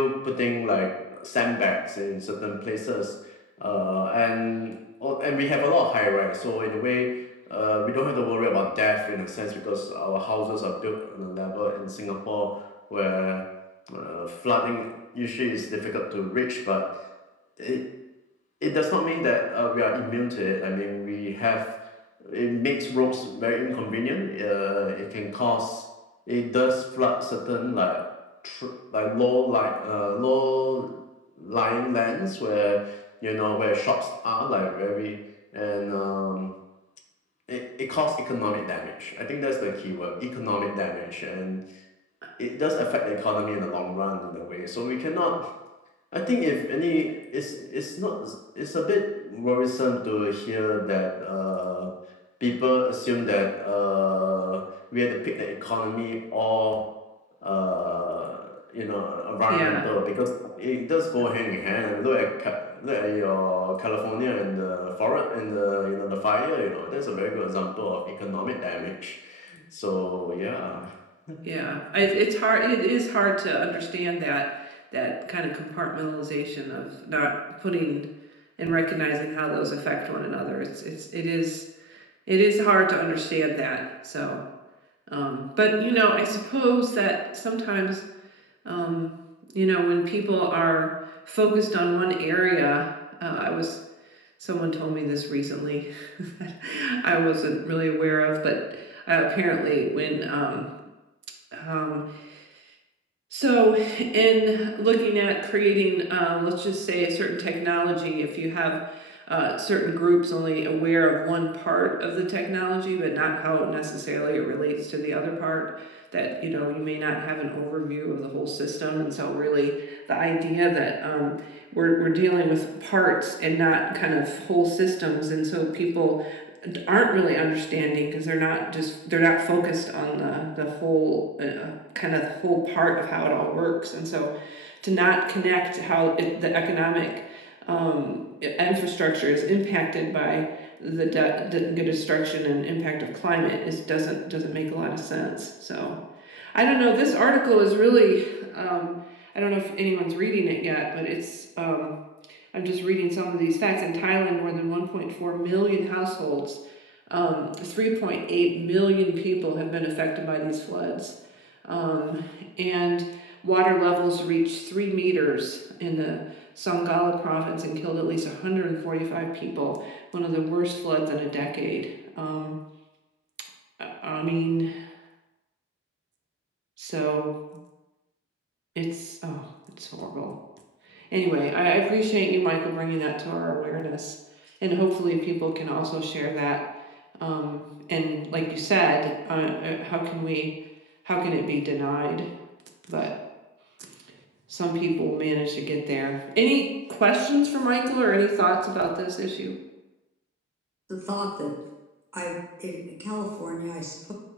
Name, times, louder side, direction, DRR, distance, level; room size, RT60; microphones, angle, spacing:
voice 1, 0.0-13.4 13.9-14.9 15.1-16.8 17.6-17.8 18.6-21.6 22.2-25.8 26.3-28.0 28.4-30.9 31.4-35.2 35.5-36.5 37.5-41.8 42.4-45.5 46.1-51.9 52.4-54.6 54.9-56.8 57.4-60.3 60.6-70.9 71.3-71.7, left 2 dB, 40° left, 2 dB, 0.5 m, -26 dB
voice 2, 59.5-59.8 71.4-78.0 78.6-81.6 81.9-84.4 85.1-88.0 88.6-89.1 89.5-90.9 91.3-93.0 93.2-93.8 94.4-100.7 101.5-102.4 103.3-146.0 146.2-151.9 152.3-156.6 157.1-161.1 161.7-172.6 173.8-174.9 176.8-177.3 178.8-179.5 179.8-180.3 180.9-184.1 184.6-186.6 187.2-190.5 191.1-192.3 192.9-193.1 194.5-199.6, right 2 dB, 65° right, 3 dB, 0.5 m, -25 dB
voice 3, 200.9-201.5 202.1-204.1, equal, 15° right, -3 dB, 0.8 m, -33 dB
4.2 x 2.3 x 4.5 m, 1.0 s
head